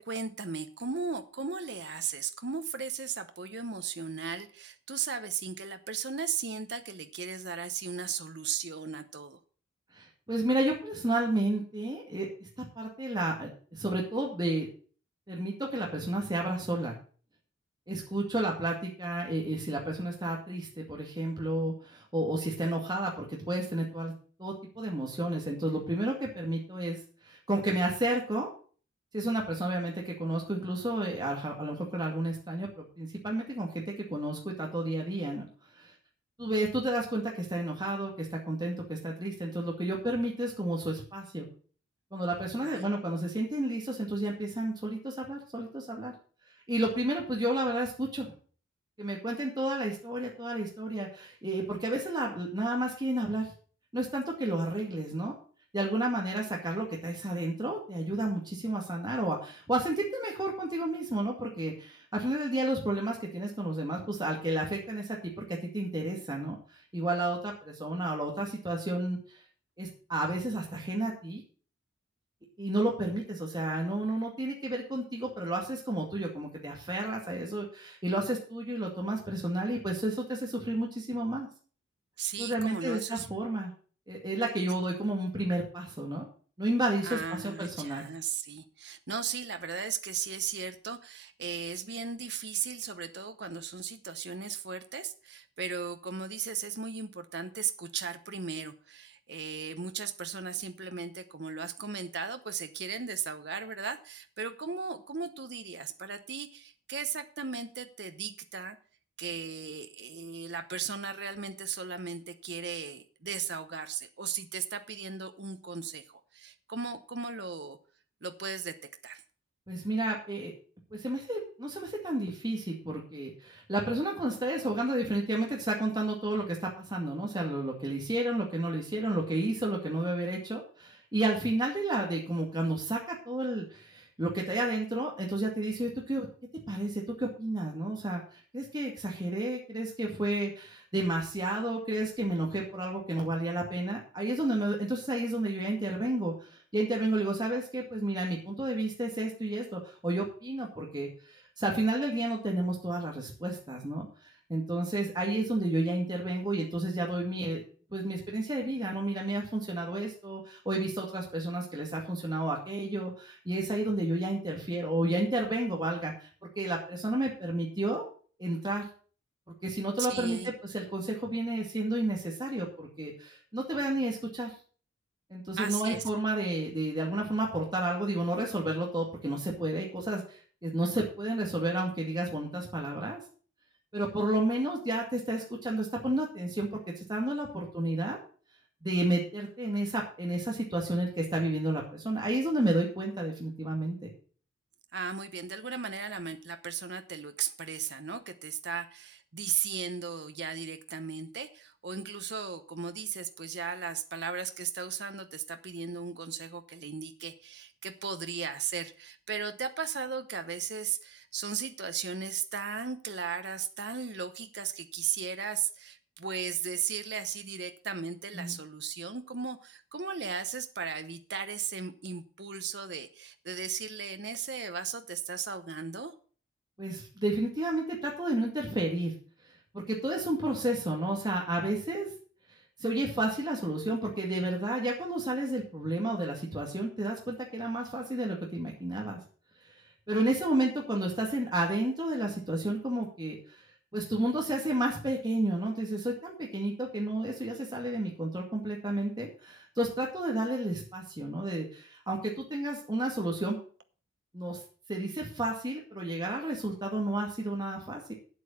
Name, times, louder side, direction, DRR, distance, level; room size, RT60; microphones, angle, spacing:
voice 1, 0.0-9.4 42.6-42.8 82.2-83.3 87.0-108.8 109.2-117.8 118.2-118.8 119.0-119.2 170.1-170.5 175.6-176.0 194.9-226.1, right 6 dB, 60° right, 9 dB, 0.9 m, -36 dB
voice 2, 10.0-14.7 15.3-16.9 17.9-24.1 24.4-27.0 27.2-28.5 29.1-35.5 35.8-35.9 36.4-41.5 42.1-46.1 46.7-48.3 49.0-53.5 53.9-55.3 55.7-66.6 66.9-69.2 69.8-71.4 72.6-81.5 82.4-83.7 84.1-86.3 86.6-88.1 119.7-120.5 120.9-136.3 136.7-154.1 154.5-157.6 157.9-166.3 166.6-168.0 168.4-168.9 169.6-174.5 175.3-183.2 183.9-186.7 187.0-188.2 188.8-194.1 218.3-218.6 226.8-229.1 229.7-232.1 232.8-239.2 240.1-243.4 243.9-253.6 254.3-254.6 254.9-258.1, right 1 dB, 20° right, -1 dB, 2.2 m, -31 dB
8.6 x 8.2 x 7.1 m, 0.41 s
head